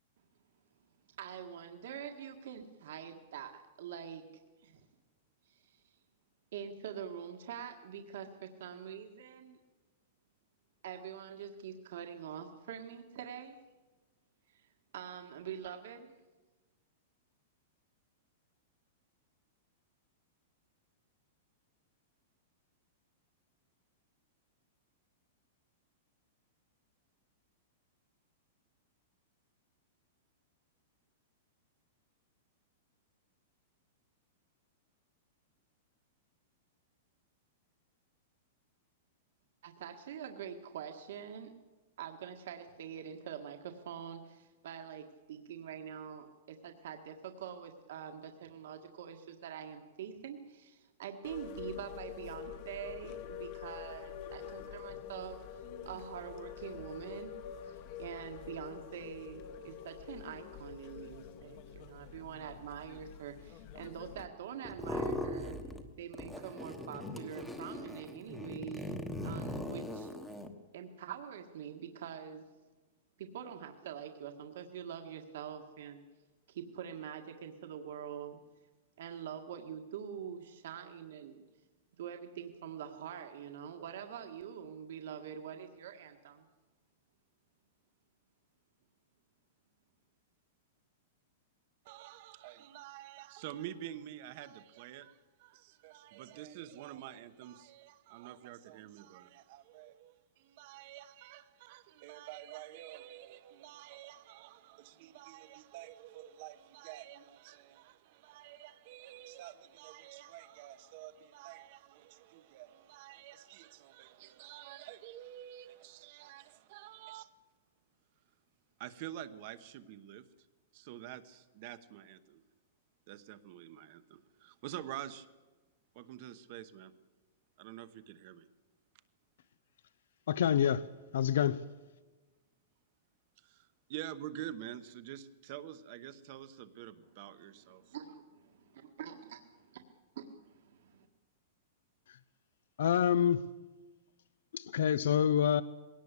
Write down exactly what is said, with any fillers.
I wonder if you can type that, like, into the room chat because for some reason everyone just keeps cutting off for me today. Um, beloved, that's actually a great question. I'm gonna try to say it into the microphone by like speaking right now. It's a tad difficult with um, the technological issues that I am facing. I think Diva by Beyonce because I consider myself a hardworking woman, and Beyonce is such an icon in music. You know, everyone admires her, and those that don't admire her, they make her more popular and prominent anyways, um, which empowers me because people don't have to like you. Sometimes you love yourself and keep putting magic into the world and love what you do, shine and do everything from the heart, you know? What about you, beloved? What is your anthem? So me being me, I had to play it, but this is one of my anthems. I don't know if y'all can hear me, but everybody right here, what you need to do is be thankful for the life you got. You know what I'm saying? Stop looking at what you ain't got. Start being thankful for what you do got. Let's get it to them, baby. I feel like life should be lived, so that's that's my anthem. That's definitely my anthem. What's up, Raj? Welcome to the space, man. I don't know if you can hear me. I can, yeah. How's it going? Yeah, we're good, man. So just tell us, I guess, tell us a bit about yourself. Um. Okay, so. Uh,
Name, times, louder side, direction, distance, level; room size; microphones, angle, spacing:
voice 1, 1.2-4.3 4.6-4.9 5.5-5.8 6.5-9.6 10.8-13.6 14.5-14.6 14.9-16.1 39.6-41.5 42.0-55.4 55.9-57.3 57.7-65.6 66.0-70.1 70.7-72.4 73.2-76.0 76.5-78.4 79.0-81.4 82.0-86.5 137.8-139.8 140.2-141.1, right 8 dB, 60° right, 1.7 m, -45 dB
sound 1, 51.2-64.3, left 8 dB, 35° left, 1.2 m, -47 dB
sound 2, 64.6-65.9 66.1-70.5, left 1 dB, 5° left, 1.2 m, -40 dB
voice 2, 91.8-117.3 118.8-120.3 120.7-122.4 123.1-125.3 125.9-126.9 127.6-128.5 133.4-137.9, right 12 dB, 40° right, 1.0 m, -48 dB
voice 3, 130.3-130.9 131.1-131.6 142.8-143.5 144.5-145.6, left 9 dB, 75° left, 0.7 m, -27 dB
21.0 x 17.5 x 8.2 m
supercardioid pair, 175°, 0 cm